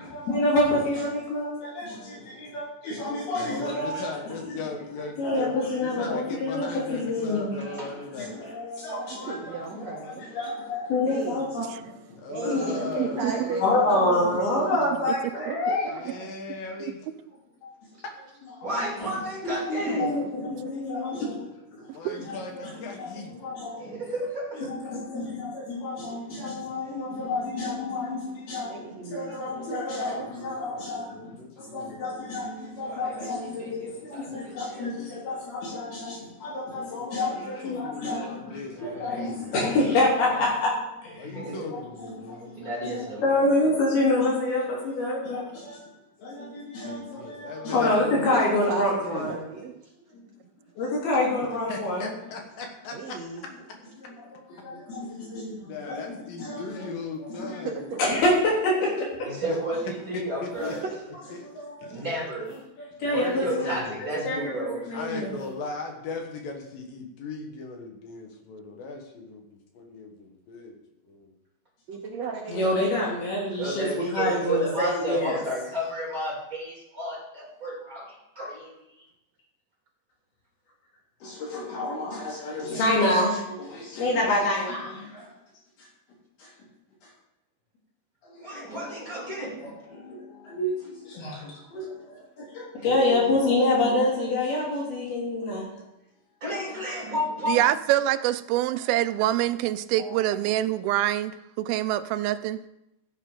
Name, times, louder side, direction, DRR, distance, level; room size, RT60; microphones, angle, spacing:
voice 1, 0.0-4.1 5.2-7.9 8.2-12.2 12.4-13.3 13.6-15.8 17.6-17.7 18.6-18.9 19.4-24.0 24.6-45.9 46.2-49.4 50.1-50.3 50.8-52.2 54.2-56.9 57.4-57.6 58.0-59.3 61.4-61.9 62.8-63.8 64.3-65.4 72.5-75.4 81.2-85.3 85.8-85.9 86.4-86.5 88.2-88.9 89.6-91.3 91.7-91.9 92.4-95.7 100.0-100.1, left 2 dB, 85° left, -4 dB, 5.4 m, -28 dB
voice 2, 3.4-5.6 5.8-8.4 12.2-14.5 15.9-17.1 21.9-23.4 30.1-32.8 36.8-39.8 41.2-42.6 46.8-49.3 51.7-53.2 53.4-53.5 55.6-57.9 59.5-59.6 59.9-60.8 61.3-61.4 61.8-62.0 63.3-64.0 64.9-70.8 71.0-71.3, left 4 dB, 70° left, 3 dB, 3.0 m, -38 dB
voice 3, 9.3-10.3 11.1-11.5 12.3-13.6 13.9-15.1 15.7-16.3 19.9-20.3 28.7-30.3 48.3-49.7 52.9-53.5 57.6-58.0 60.6-61.4 71.9-72.7, right 4 dB, 65° right, -1 dB, 1.9 m, -35 dB
voice 4, 13.0-13.3 22.1-22.2 97.5-102.6, right 14 dB, 85° right, 13 dB, 2.4 m, -25 dB
voice 5, 18.6-20.1 23.8-25.0 32.8-35.4 38.7-39.9 41.2-41.7 42.6-43.7 59.3-60.8 61.9-62.5 63.0-64.8 72.7-73.0 73.6-79.1 88.4-89.6 92.8-92.9 96.4-97.7, right 1 dB, 25° right, -3 dB, 2.4 m, -33 dB
sound 1, 57.1-57.2 58.1-58.5 60.5-60.9 62.4-62.7 63.1-63.4 65.3-65.6, left 3 dB, 50° left, 3.9 m, -44 dB
15.0 x 8.3 x 3.9 m, 0.88 s
omnidirectional pair, 4.3 m